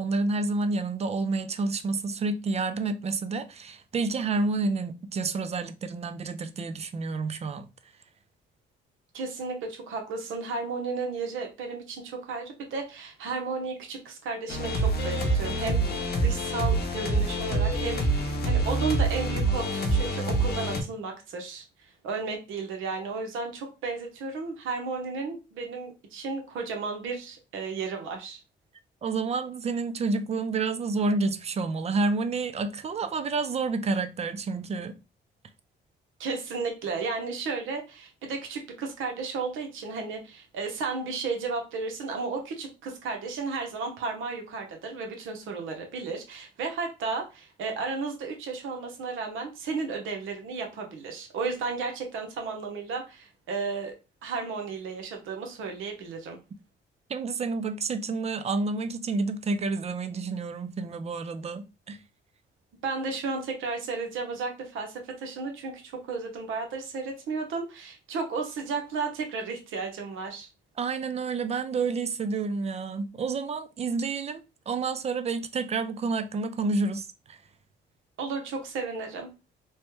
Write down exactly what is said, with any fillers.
onların her zaman yanında olmaya çalışması, sürekli yardım etmesi de belki Hermione'nin cesur özelliklerinden biridir diye düşünüyorum şu an. Kesinlikle çok haklısın. Hermione'nin yeri benim için çok ayrı. Bir de Hermione'yi küçük kız kardeşime çok benzetiyorum. Hem dışsal görünüş olarak hem hani onun da en büyük korkusu çünkü okuldan atılmaktır. Ölmek değildir yani. O yüzden çok benzetiyorum. Hermione'nin benim için kocaman bir e, yeri var. O zaman senin çocukluğun biraz da zor geçmiş olmalı. Hermione akıllı ama biraz zor bir karakter çünkü. Kesinlikle. Yani şöyle bir de küçük bir kız kardeş olduğu için hani e, sen bir şey cevap verirsin ama o küçük kız kardeşin her zaman parmağı yukarıdadır ve bütün soruları bilir ve hatta e, aranızda üç yaş olmasına rağmen senin ödevlerini yapabilir. O yüzden gerçekten tam anlamıyla e, Hermione ile yaşadığımı söyleyebilirim. Şimdi senin bakış açını anlamak için gidip tekrar izlemeyi düşünüyorum filmi bu arada. Ben de şu an tekrar seyredeceğim. Özellikle Felsefe Taşı'nı çünkü çok özledim. Bayağıdır seyretmiyordum. Çok o sıcaklığa tekrar ihtiyacım var. Aynen öyle. Ben de öyle hissediyorum ya. O zaman izleyelim. Ondan sonra belki tekrar bu konu hakkında konuşuruz. Olur, çok sevinirim.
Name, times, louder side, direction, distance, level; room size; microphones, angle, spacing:
voice 1, 0.0-7.7 29.0-34.9 57.1-62.0 70.8-74.4 74.7-77.4, right 3 dB, 30° right, 0.4 m, -29 dB
voice 2, 9.1-28.4 36.2-53.9 54.2-56.4 62.8-70.5 78.2-79.3, right 4 dB, 80° right, 0.8 m, -33 dB
sound 1, 14.5-20.8, right 2 dB, 50° left, 0.8 m, -26 dB
3.1 x 2.1 x 3.0 m
cardioid pair, 90°, 20 cm